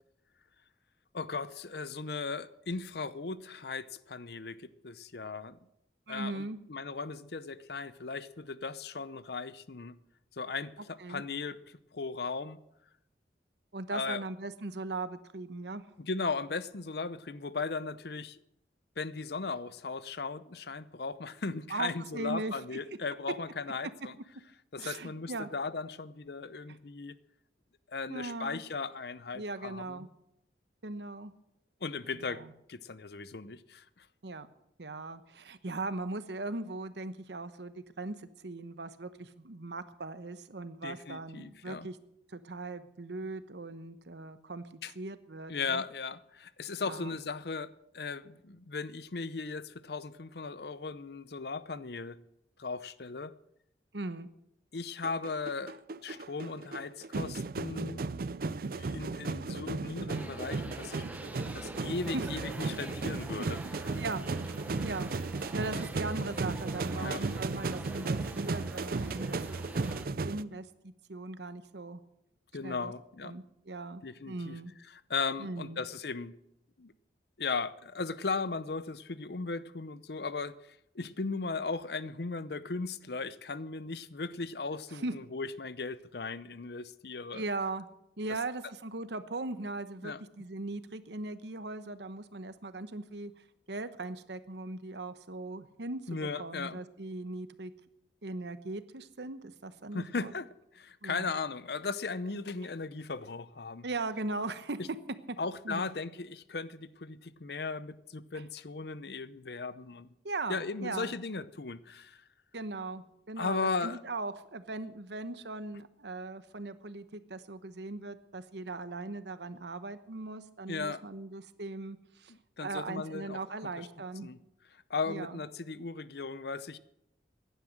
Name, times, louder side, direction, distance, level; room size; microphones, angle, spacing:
voice 1, 1.1-5.6 6.1-9.9 10.3-12.6 13.9-14.2 16.0-18.4 19.0-24.1 24.7-27.2 27.9-30.1 31.8-32.4 32.7-34.1 40.8-41.9 44.8-44.9 45.5-52.2 52.6-53.3 54.7-55.8 56.0-58.1 58.6-61.0 61.5-63.6 63.9-64.0 65.7-65.8 66.9-67.2 72.5-73.3 74.0-74.6 74.9-76.3 76.8-76.9 77.4-87.4 90.0-90.2 96.1-96.8 99.9-103.8 104.8-104.9 105.4-110.1 110.5-112.2 113.4-114.0 120.7-121.0 122.3-123.4 123.8-123.9 124.2-124.4 124.7-126.8, left 4 dB, 60° left, 0.7 m, -37 dB
voice 2, 6.1-6.6 11.0-11.2 13.7-15.8 21.7-22.6 24.8-25.5 28.1-28.6 29.3-30.1 30.8-31.3 32.1-32.5 34.2-34.5 34.8-42.0 42.3-45.8 46.8-47.2 53.9-54.3 62.1-62.3 64.0-65.1 65.5-69.6 70.2-72.0 72.6-72.9 73.2-74.7 75.4-75.8 84.9-85.1 87.3-87.9 88.2-93.3 93.7-97.7 98.2-100.3 101.0-101.3 103.8-104.8 105.3-105.4 105.6-105.9 108.3-108.4 110.2-111.1 112.5-122.3 122.6-124.3 125.1-125.4, right 2 dB, 70° right, 1.0 m, -39 dB
sound 1, 55.0-70.4, right 3 dB, 55° right, 0.5 m, -35 dB
sound 2, 60.1-70.1, right 1 dB, 10° right, 0.9 m, -46 dB
16.0 x 11.0 x 6.5 m
head